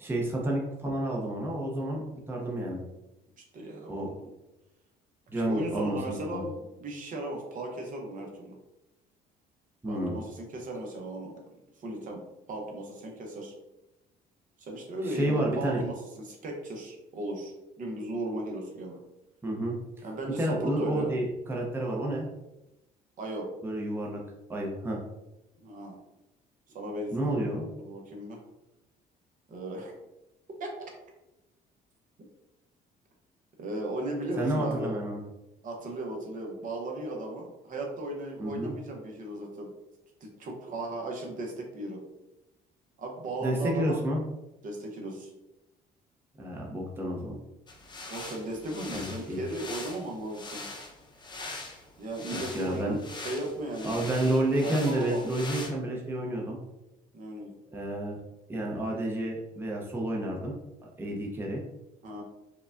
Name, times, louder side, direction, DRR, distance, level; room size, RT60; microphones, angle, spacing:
voice 1, 0.0-2.0 2.3-2.8 3.9-4.1 5.3-6.4 9.8-10.2 15.0-15.8 19.4-19.8 20.4-22.3 23.6-24.2 24.5-25.0 27.1-27.6 34.4-35.2 38.4-38.7 43.4-44.2 46.4-47.3 48.9-49.4 52.3-53.0 53.8-56.6 57.7-58.2 58.5-60.5 61.0-61.6, right 1 dB, 15° right, -2 dB, 0.7 m, -30 dB
voice 2, 3.5-4.1 5.3-8.6 9.9-11.4 11.8-12.2 12.5-13.5 14.6-19.0 20.0-21.1 23.2-23.5 25.6-26.0 26.7-27.3 27.8-28.4 29.5-29.9 30.6-30.7 33.6-34.9 35.6-39.7 40.2-42.0 43.0-44.0 44.6-45.3 48.1-50.7 52.0-53.9 54.6-55.2 57.1-57.5 62.0-62.2, right 1 dB, 50° right, 1 dB, 0.8 m, -36 dB
sound 1, 47.7-55.7, left 2 dB, 25° left, 0.7 m, -42 dB
4.7 x 2.2 x 2.5 m, 0.94 s
cardioid pair, 110°, 17 cm